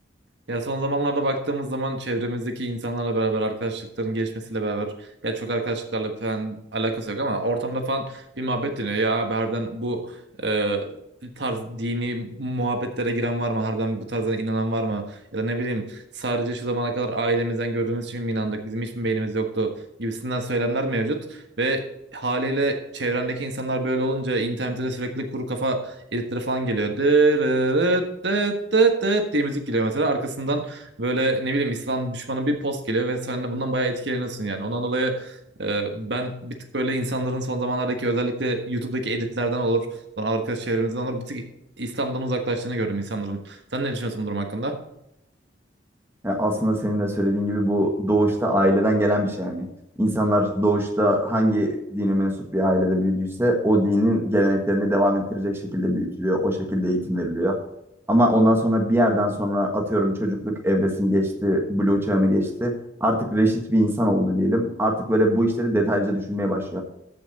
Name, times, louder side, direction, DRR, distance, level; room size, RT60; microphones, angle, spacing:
voice 1, 0.5-10.9 11.2-19.7 20.0-21.8 22.1-39.9 40.2-41.5 41.8-44.8, right 2 dB, 70° right, 4 dB, 1.5 m, -26 dB
voice 2, 46.2-49.7 50.0-57.6 58.1-66.8, equal, 15° right, 2 dB, 1.4 m, -22 dB
14.0 x 6.0 x 4.2 m, 0.83 s
head